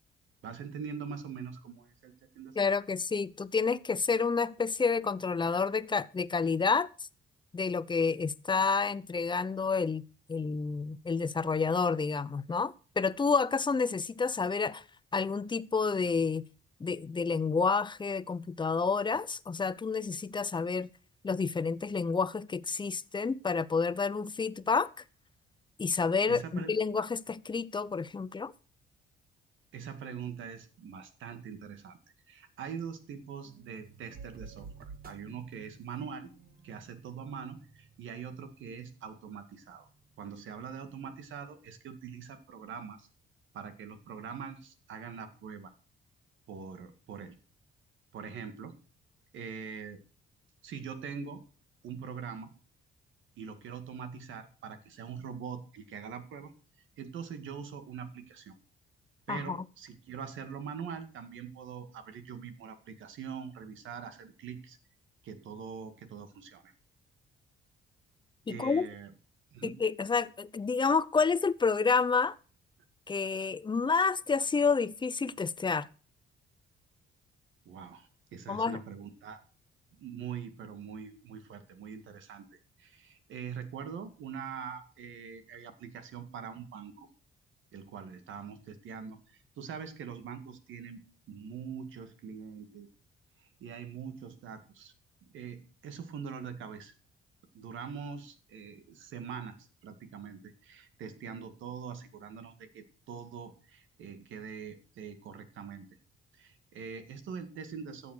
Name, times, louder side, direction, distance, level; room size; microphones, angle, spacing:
voice 1, 0.4-2.6 26.3-26.7 29.7-32.0 32.3-36.3 36.6-39.9 40.2-43.1 43.5-45.7 46.5-47.4 48.1-48.7 49.3-50.0 50.6-51.4 51.8-52.5 53.4-56.5 57.0-58.5 59.3-64.8 65.2-66.7 68.5-69.1 69.5-69.8 77.7-79.4 80.0-87.1 87.7-91.0 91.3-92.9 93.4-94.9 95.2-96.9 97.5-105.9 106.3-108.1, right 6 dB, 75° right, 2.0 m, -43 dB
voice 2, 2.6-6.9 7.5-10.0 10.3-14.8 15.1-16.4 16.8-20.9 21.2-24.9 25.8-28.5 59.3-59.6 68.5-68.9 69.6-72.4 73.1-75.9 78.5-78.8, left 5 dB, 25° left, 0.7 m, -29 dB
sound 1, 33.4-40.2, right 5 dB, 50° right, 3.1 m, -53 dB
14.0 x 7.2 x 6.6 m
cardioid pair, 90°, 20 cm